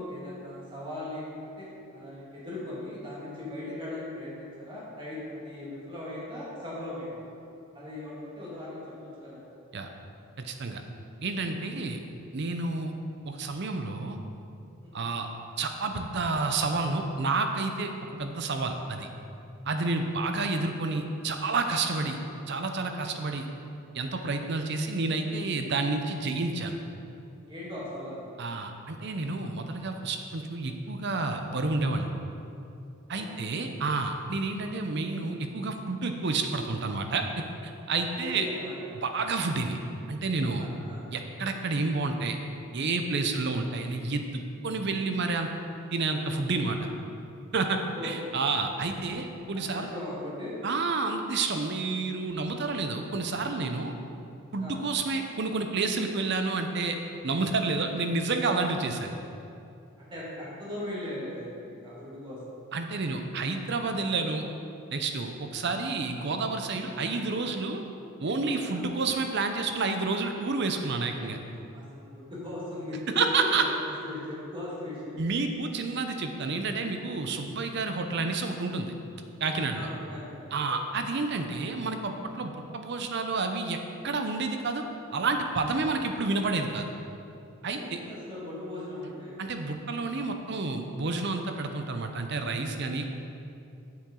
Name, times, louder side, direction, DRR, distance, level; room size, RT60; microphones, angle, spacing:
voice 1, 0.0-7.3 7.7-9.4 14.8-15.1 27.5-28.2 33.1-33.4 38.2-38.7 40.4-41.1 43.2-43.5 47.9-48.1 49.5-50.6 54.6-54.8 60.0-62.4 68.7-68.9 71.7-73.7 74.0-75.2 79.7-80.8 87.7-89.4, left 1 dB, 20° right, -7 dB, 1.9 m, -39 dB
voice 2, 10.4-10.8 11.2-12.0 12.3-12.9 13.3-14.2 14.9-15.3 15.6-17.9 18.2-19.1 19.7-22.2 22.5-23.4 23.9-26.7 28.4-32.1 33.1-38.5 39.0-39.8 40.1-40.7 41.1-42.4 42.7-45.5 45.9-46.9 47.5-49.9 50.6-53.9 54.5-57.0 57.2-59.1 62.7-64.4 64.9-67.8 68.2-71.4 73.2-73.6 75.2-78.9 79.4-79.9 80.5-83.8 84.0-84.8 85.1-86.9 87.6-88.0 89.4-93.0, right 3 dB, 50° right, 5 dB, 0.6 m, -29 dB
7.5 x 7.1 x 3.8 m, 2.6 s
head